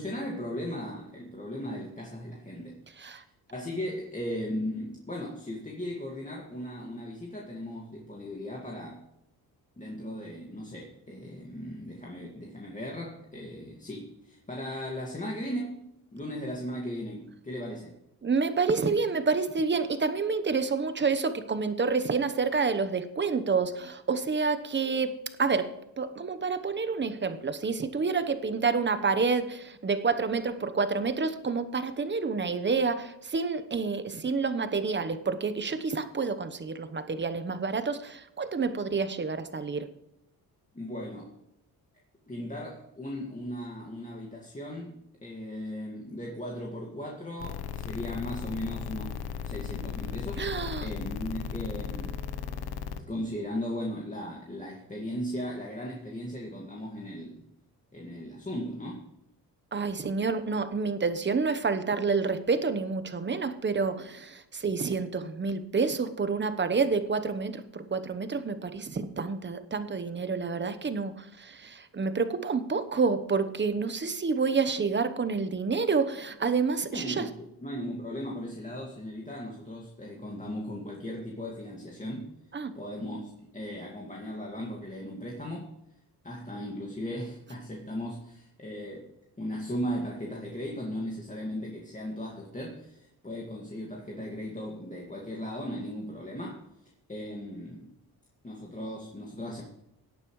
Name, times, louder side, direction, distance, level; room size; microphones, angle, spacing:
voice 1, 0.0-9.0 9.8-18.0 40.7-41.3 42.3-49.2 49.4-50.4 50.8-52.2 53.0-57.4 57.9-59.1 76.9-82.3 82.7-85.7 86.2-89.1 89.4-96.7 97.1-97.9 98.4-99.6, equal, 20° left, 2.0 m, -37 dB
voice 2, 18.2-39.9 50.4-50.9 59.7-77.3 82.5-82.7, right 4 dB, 30° right, 1.1 m, -28 dB
sound 1, 47.4-53.0, left 7 dB, 75° left, 1.0 m, -36 dB
17.5 x 9.4 x 3.2 m
cardioid pair, 90°, 39 cm